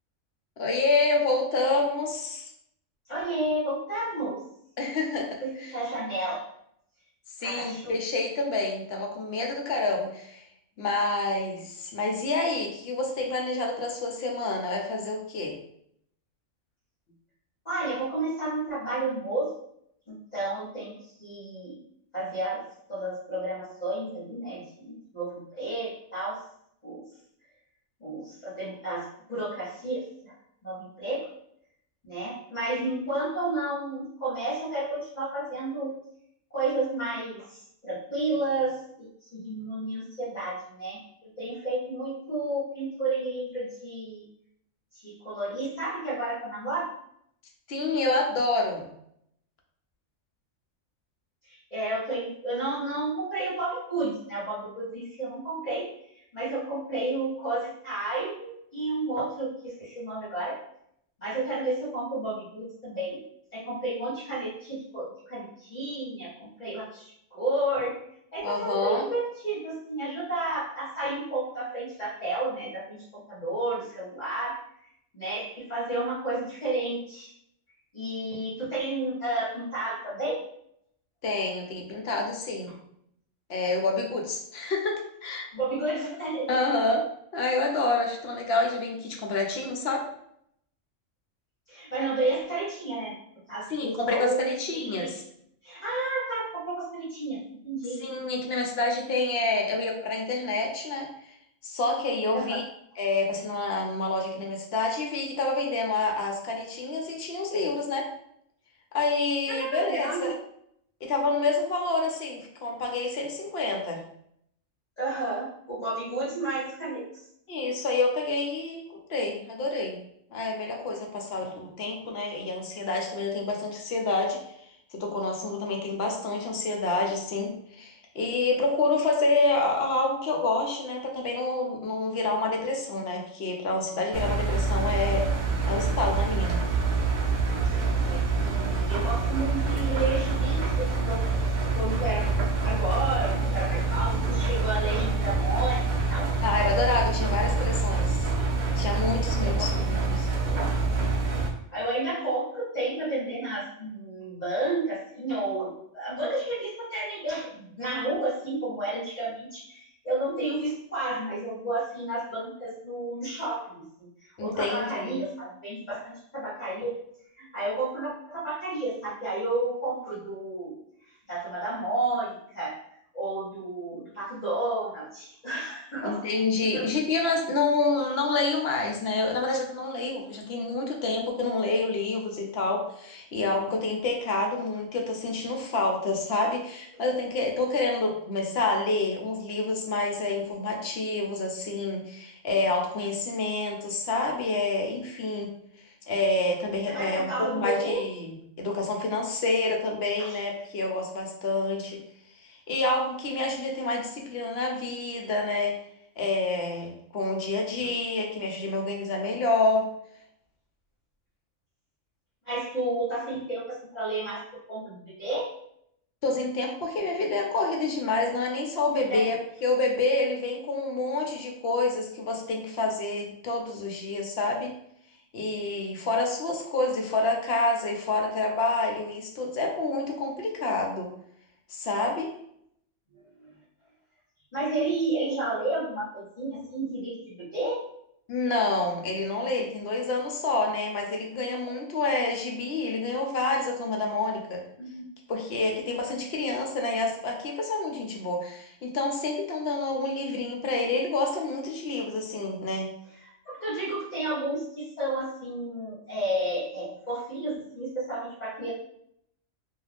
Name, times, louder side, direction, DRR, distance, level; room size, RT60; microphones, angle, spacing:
voice 1, 0.6-2.5 4.8-5.7 7.4-10.4 10.8-15.6 47.7-48.9 68.4-69.0 81.2-82.7 83.5-85.4 86.5-87.0 87.3-90.1 93.7-95.1 98.0-101.1 101.6-102.6 103.0-108.1 108.9-110.3 111.0-114.0 117.5-120.0 120.3-124.4 124.9-135.3 135.7-136.6 146.4-148.3 148.8-150.3 164.4-165.2 176.0-195.5 195.8-202.0 202.4-205.8 206.2-209.9 216.2-224.7 225.3-231.1 231.7-232.3 238.3-244.6 245.3-252.9, left 3 dB, 65° left, 1 dB, 0.7 m, -28 dB
voice 2, 3.1-4.4 5.4-6.4 7.4-7.9 17.6-19.5 20.1-20.9 21.2-21.8 22.1-22.6 22.9-26.4 26.8-27.0 28.0-30.3 30.6-31.3 32.0-35.9 36.5-39.1 39.3-41.0 41.4-44.2 45.0-46.9 51.4-55.9 56.3-60.6 61.2-63.2 63.5-68.0 68.3-74.6 75.1-77.3 77.9-80.4 82.7-82.8 85.5-86.6 91.7-93.2 93.5-95.2 95.6-98.0 102.3-102.6 109.5-110.3 115.0-117.0 121.4-121.5 137.6-141.2 141.7-146.3 149.4-149.8 151.7-166.9 167.4-170.7 171.3-172.8 173.1-176.3 176.7-176.9 180.1-180.2 196.9-198.0 200.2-200.4 212.4-215.5 219.1-219.3 233.4-233.5 234.5-237.8 244.8-245.1 253.4-258.7, right 2 dB, 35° left, -9 dB, 1.0 m, -31 dB
Engine, 134.1-151.5, right 3 dB, 70° right, 0.4 m, -26 dB
2.4 x 2.3 x 3.3 m, 0.71 s
omnidirectional pair, 1.3 m